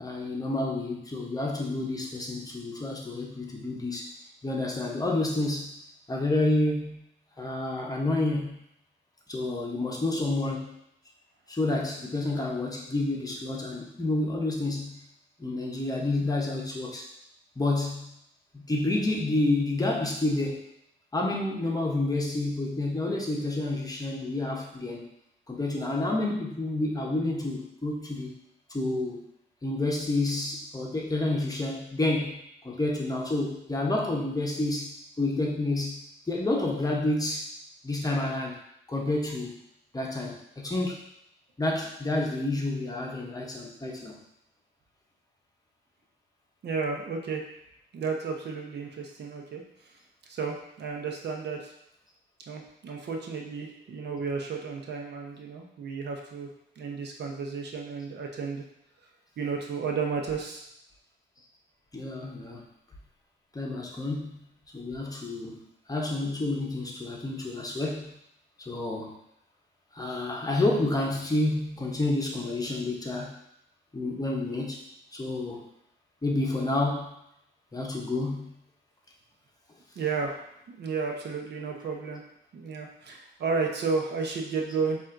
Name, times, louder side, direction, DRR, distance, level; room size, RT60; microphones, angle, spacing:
voice 1, 0.0-4.1 4.4-5.7 6.1-7.0 7.4-8.6 9.3-10.8 11.5-15.0 15.4-17.1 17.6-18.1 18.5-20.7 21.1-25.1 25.5-28.4 28.7-29.2 29.6-37.5 37.8-38.6 38.9-39.6 39.9-41.0 41.6-44.2 61.9-62.6 63.5-64.4 64.7-65.6 65.9-68.1 68.6-69.2 69.9-73.4 73.9-74.9 75.1-75.7 76.2-77.1 77.7-78.5, left 2 dB, 20° left, -1 dB, 0.8 m, -29 dB
voice 2, 46.6-47.4 47.9-49.6 50.3-51.7 52.5-56.5 56.8-58.6 59.4-60.6 80.0-82.2 82.5-85.0, right 5 dB, 60° right, 1 dB, 0.8 m, -32 dB
7.2 x 2.5 x 2.5 m, 0.76 s
cardioid pair, 90°, 20 cm